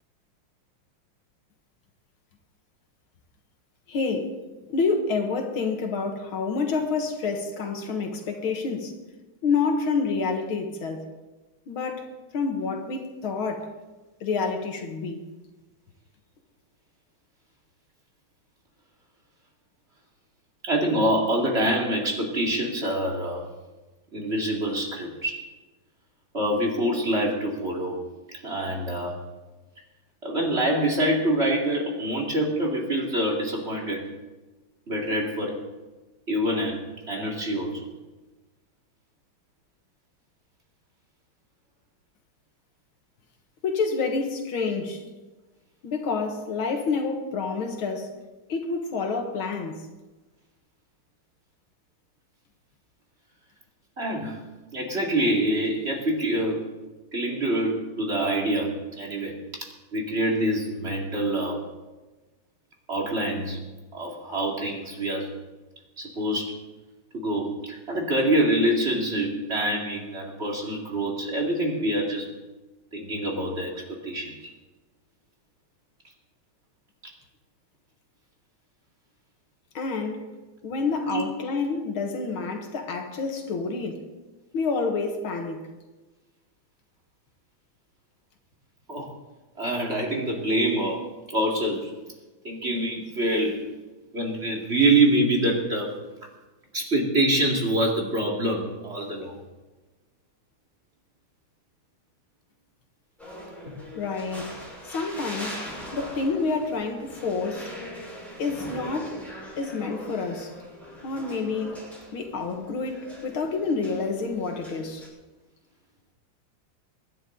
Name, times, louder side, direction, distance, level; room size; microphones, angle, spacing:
voice 1, 3.9-4.4 4.7-8.9 9.4-11.1 11.7-13.7 14.2-15.3 43.6-45.0 45.8-48.1 48.5-49.8 79.7-80.3 80.6-84.0 84.5-85.6 104.0-104.6 104.9-105.6 105.9-107.7 108.4-109.2 109.6-110.5 111.0-111.9 112.1-115.0, left 4 dB, 75° left, 2.3 m, -28 dB
voice 2, 20.6-23.5 24.1-25.5 26.3-28.0 28.4-29.2 30.2-34.1 34.9-35.6 36.3-37.9 54.0-54.4 54.7-56.7 57.1-59.4 59.9-61.6 62.9-63.6 63.9-65.3 66.0-66.6 67.1-72.3 72.9-74.5 77.0-77.1 81.1-81.2 88.9-89.1 89.6-91.9 92.4-93.6 94.1-95.9 96.7-99.3, right 1 dB, 30° right, 2.6 m, -26 dB
sound 1, 103.2-115.1, equal, ahead, 6.2 m, -41 dB
24.0 x 10.5 x 3.9 m
omnidirectional pair, 2.3 m